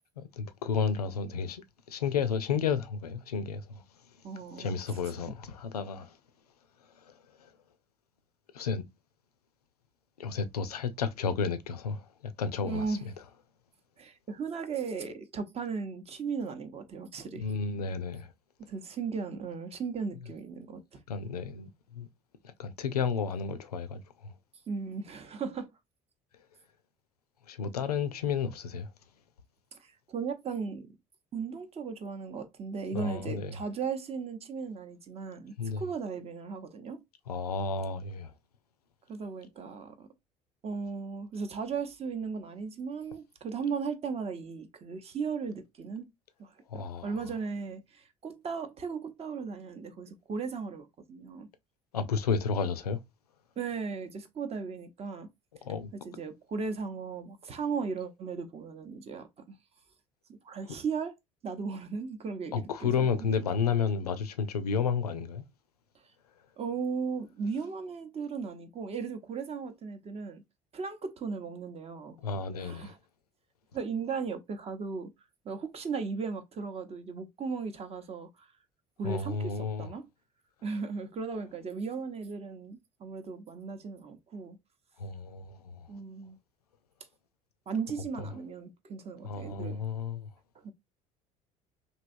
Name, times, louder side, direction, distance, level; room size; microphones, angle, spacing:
voice 1, 0.2-3.8 4.5-6.1 8.5-8.8 10.2-13.1 17.4-18.3 21.1-22.1 22.6-24.3 27.5-28.9 32.9-33.5 35.6-35.8 37.3-38.3 46.7-47.1 51.9-53.0 55.6-55.9 62.5-65.4 72.2-72.9 79.0-79.9 85.0-85.9 88.2-88.3 89.2-90.3, left 6 dB, 80° left, 0.4 m, -32 dB
voice 2, 4.2-5.0 12.6-13.1 14.0-17.4 18.6-21.0 24.7-25.7 29.8-30.9 31.3-37.0 39.1-40.1 40.6-46.1 46.4-51.5 53.6-55.3 56.0-59.6 60.4-61.1 61.4-63.3 66.6-70.4 70.7-72.2 72.6-73.0 73.7-75.1 75.4-78.5 79.0-80.1 80.6-84.6 85.9-86.4 87.7-89.8 90.6-90.7, right 5 dB, 30° right, 0.7 m, -36 dB
3.1 x 2.7 x 2.5 m
figure-of-eight pair, 60°, 19 cm